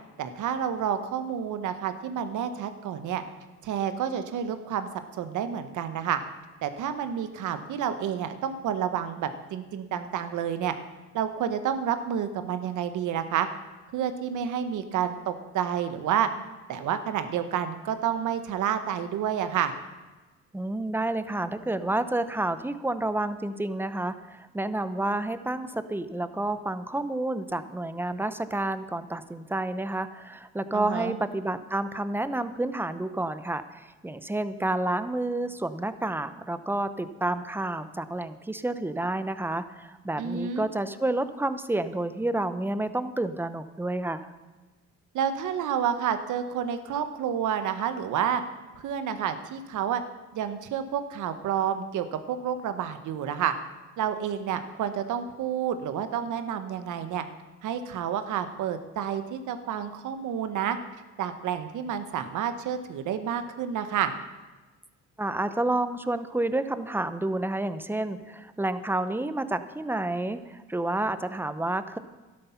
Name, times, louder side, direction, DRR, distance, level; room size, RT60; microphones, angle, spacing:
voice 1, 0.2-3.2 3.6-4.9 5.2-6.2 6.6-10.7 11.1-13.5 13.9-16.3 16.7-19.7 30.7-31.2 40.2-40.7 45.1-48.4 48.7-50.0 50.3-53.5 54.0-57.2 57.6-60.8 61.2-64.1, right 8 dB, 80° right, 9 dB, 1.1 m, -29 dB
voice 2, 20.5-44.3 65.2-72.0, right 2 dB, 5° right, 12 dB, 0.7 m, -30 dB
12.5 x 11.5 x 5.7 m, 1.2 s
cardioid pair, 90°, 30 cm